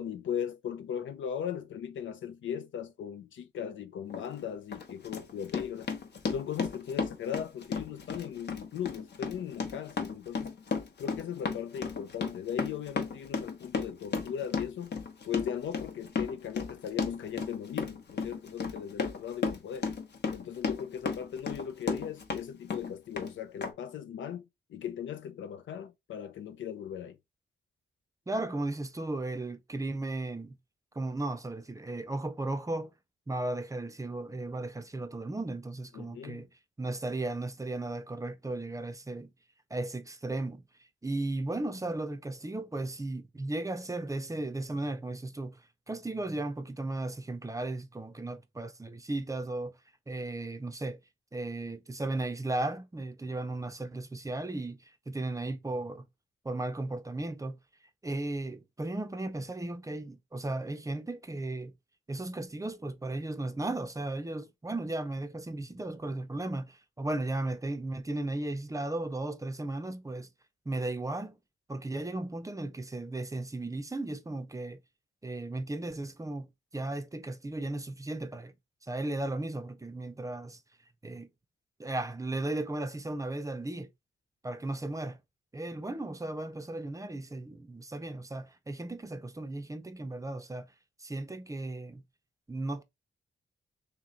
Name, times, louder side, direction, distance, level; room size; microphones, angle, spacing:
voice 1, 0.0-5.9 6.3-10.5 11.0-14.9 15.3-19.9 20.3-27.2 35.9-36.5, left 8 dB, 85° left, 0.5 m, -38 dB
Run, 4.1-4.2 4.7-22.4 22.7-23.3 23.6-23.7, left 5 dB, 65° left, 0.8 m, -34 dB
voice 2, 28.3-30.6 30.9-32.9 33.3-36.5 36.8-39.3 39.7-40.6 41.0-49.7 50.1-51.0 51.3-56.0 56.4-57.6 58.0-61.7 62.1-70.3 70.7-71.4 71.7-74.8 75.2-76.5 76.7-78.5 78.8-80.6 81.0-81.3 81.8-83.9 84.4-85.2 85.5-90.7 91.0-92.0 92.5-92.8, right 2 dB, 15° right, 0.5 m, -35 dB
3.2 x 3.0 x 3.7 m
cardioid pair, 85°, 19 cm